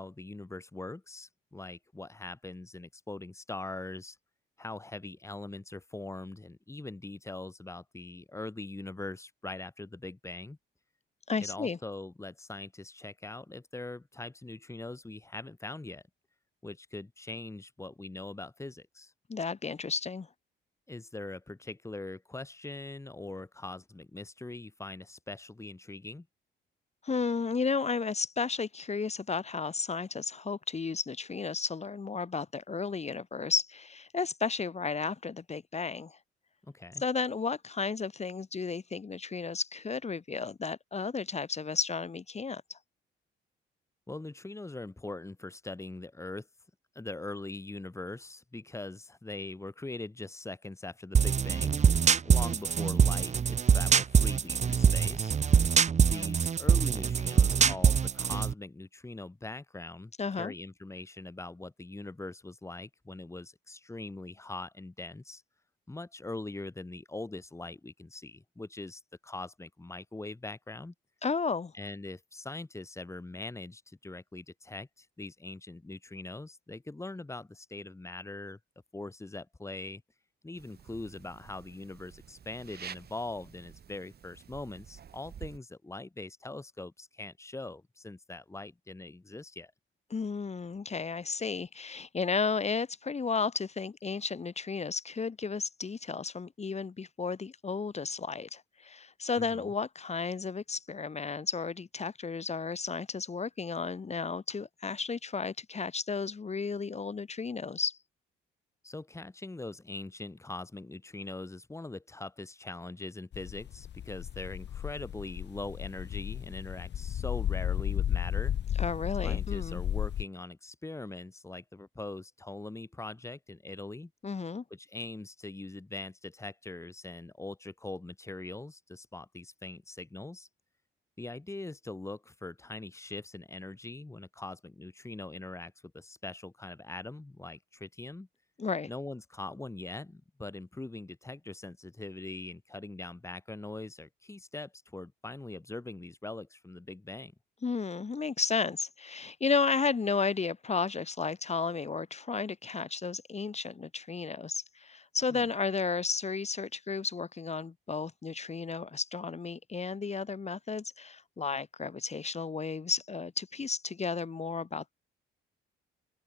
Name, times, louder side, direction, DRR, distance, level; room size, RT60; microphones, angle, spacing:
voice 1, 0.0-4.2 4.6-10.6 11.4-16.0 16.6-19.1 20.9-26.3 36.7-37.0 44.1-46.5 46.9-51.8 52.2-55.4 56.0-65.4 65.9-70.9 71.7-78.6 78.9-80.0 80.4-89.7 99.4-99.7 108.8-118.5 119.2-124.1 124.7-130.5 131.2-138.3 138.9-147.3 155.3-155.5, left 2 dB, 15° left, 2.6 m, -42 dB
voice 2, 11.3-11.8 19.3-20.3 27.0-36.2 37.0-42.8 60.2-60.5 71.2-71.7 90.1-108.0 118.8-119.8 124.2-124.6 138.6-138.9 147.6-164.9, left 5 dB, 35° left, 3.0 m, -33 dB
sound 1, 51.1-58.5, right 7 dB, 35° right, 0.8 m, -24 dB
sound 2, 80.6-85.6, right 8 dB, 55° right, 4.6 m, -49 dB
sound 3, 113.3-120.2, left 10 dB, 60° left, 1.6 m, -33 dB
open air
cardioid pair, 90°, 20 cm